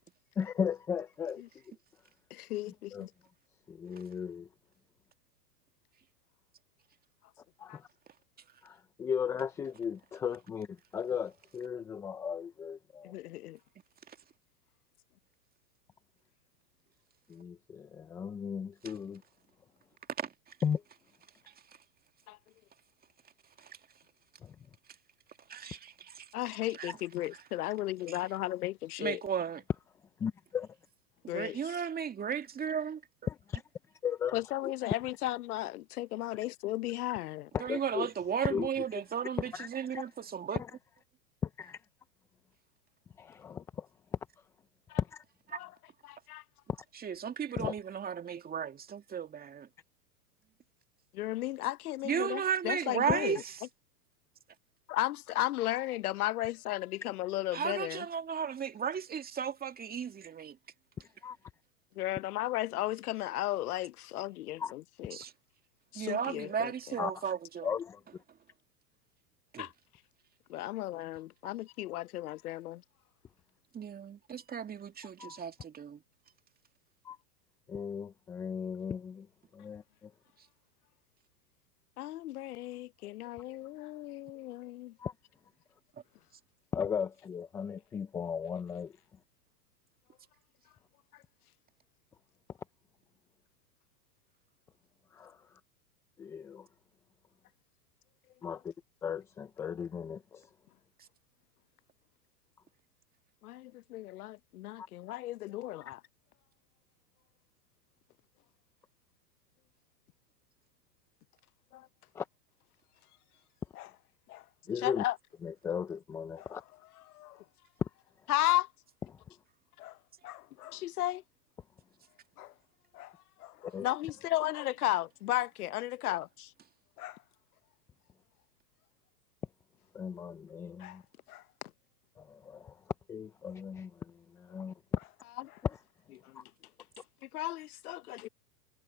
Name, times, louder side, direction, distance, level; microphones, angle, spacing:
voice 1, 0.4-1.4 2.9-3.1 3.7-4.5 7.6-7.9 8.6-13.1 17.3-19.2 20.6-20.8 24.4-24.6 30.2-30.7 33.3-33.6 34.0-34.4 37.5-38.1 38.4-38.7 39.5-39.7 39.9-40.0 40.6-40.7 41.4-41.8 43.2-43.9 45.0-45.2 46.7-46.8 47.6-47.7 61.0-61.4 64.6-64.7 67.0-67.3 67.6-68.0 71.4-71.5 75.2-75.4 77.0-77.2 77.7-79.3 79.5-80.1 85.0-85.1 86.7-88.9 95.1-95.6 96.2-96.7 98.4-98.7 99.0-100.5 104.8-104.9 105.9-106.0 112.1-112.3 114.7-115.0 115.4-116.6 117.8-117.9 119.1-119.3 123.6-123.9 129.9-131.0 132.2-134.7 135.6-135.8 136.3-136.4, left 7 dB, 5° left, 0.3 m, -36 dB
voice 2, 2.3-3.1 7.7-7.8 13.0-13.6 22.3-22.4 26.3-29.2 31.3-31.6 34.3-37.5 44.9-45.0 45.5-45.7 46.0-46.4 51.1-53.4 54.9-58.0 62.0-65.2 65.9-66.9 69.6-69.7 70.5-72.8 82.0-85.0 91.1-91.2 103.4-106.0 111.7-111.9 113.7-113.9 114.3-114.5 114.8-115.2 116.4-116.5 117.1-117.4 118.3-118.7 119.8-120.0 120.2-121.2 122.4-122.5 122.9-126.5 127.0-127.2 130.8-131.0 131.3-131.7 135.4-135.6 136.2-136.5 137.2-138.3, left 15 dB, 65° left, 1.0 m, -35 dB
voice 3, 20.2-20.6 21.5-21.6 23.6-23.8 25.5-26.3 26.8-26.9 28.1-28.2 29.0-29.6 31.3-33.0 37.6-40.6 45.5-45.6 47.0-49.7 52.0-53.4 57.5-60.6 65.1-65.3 65.9-67.7 69.5-69.7 73.7-76.0 101.0-101.1, right 7 dB, 20° right, 2.1 m, -35 dB
hypercardioid pair, 115°, 48 cm